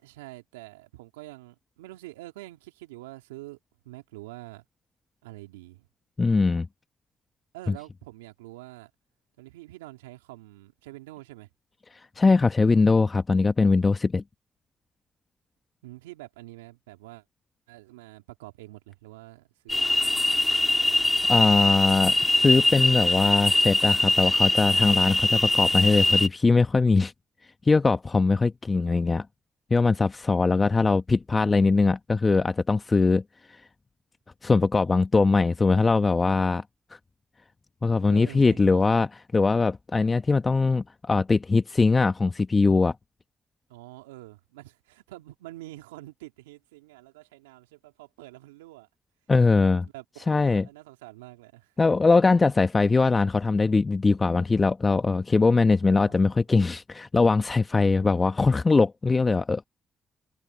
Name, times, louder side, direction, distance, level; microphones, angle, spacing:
voice 1, 0.0-3.6 3.8-4.6 5.2-5.9 7.5-8.9 9.4-11.5 15.8-17.2 17.7-20.5 38.1-39.0 43.7-48.9 49.8-51.7 55.9-56.3, right 18 dB, 90° right, 3.0 m, -46 dB
voice 2, 6.2-6.7 12.2-14.2 21.3-27.1 27.6-29.2 29.7-33.2 33.5-33.6 34.4-36.6 37.8-42.9 49.3-49.9 50.3-50.6 51.8-59.6, left 3 dB, 35° left, 1.2 m, -21 dB
sound 1, 19.7-26.3, left 1 dB, 15° left, 2.7 m, -22 dB
hypercardioid pair, 40°, 0 cm